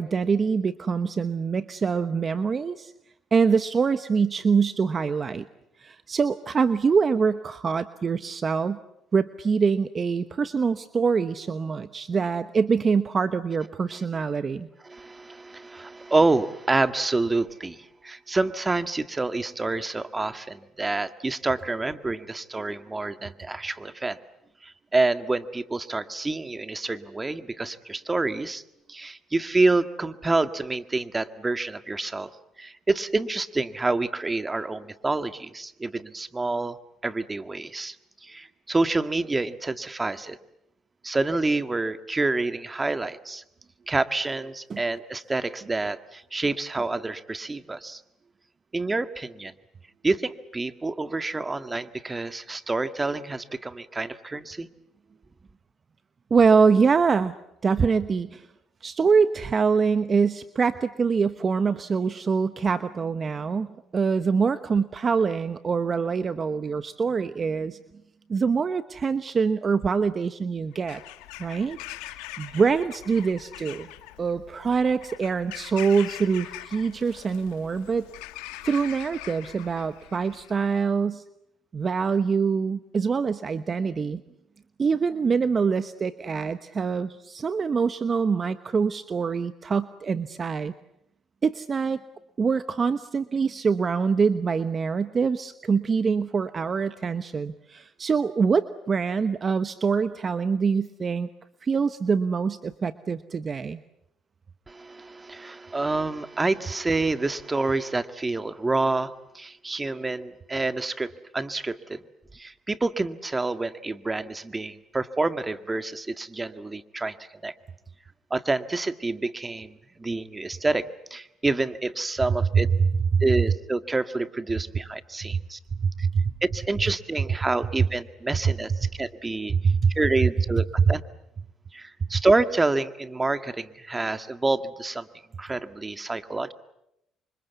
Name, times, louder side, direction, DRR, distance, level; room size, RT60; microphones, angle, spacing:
voice 1, 0.0-2.9 3.3-5.5 5.8-8.8 9.1-14.7 44.7-44.8 56.3-57.3 57.6-58.5 58.8-67.8 68.3-71.0 71.4-73.9 74.2-78.1 78.6-81.2 81.7-84.2 84.8-90.7 91.4-92.0 92.4-101.3 101.6-103.8 122.8-123.2 125.3-125.4 125.8-126.2 129.5-129.9, right 5 dB, 40° right, 12 dB, 1.1 m, -24 dB
voice 2, 14.9-24.2 24.6-28.6 28.9-32.3 32.6-36.8 37.0-38.0 38.2-40.4 41.0-43.4 43.9-48.0 48.7-49.5 50.0-54.7 104.7-112.0 112.3-117.2 117.4-117.5 118.3-120.9 121.1-122.7 123.2-125.6 126.0-126.1 126.4-128.7 129.0-129.5 130.0-131.0 131.7-135.1 135.4-136.5, right 3 dB, 20° right, 10 dB, 1.8 m, -27 dB
Bird vocalization bird call bird song / Crow, 70.7-80.6, left 16 dB, 90° left, 1.9 m, -42 dB
28.0 x 25.0 x 8.3 m, 0.83 s
supercardioid pair, 75°, 0 cm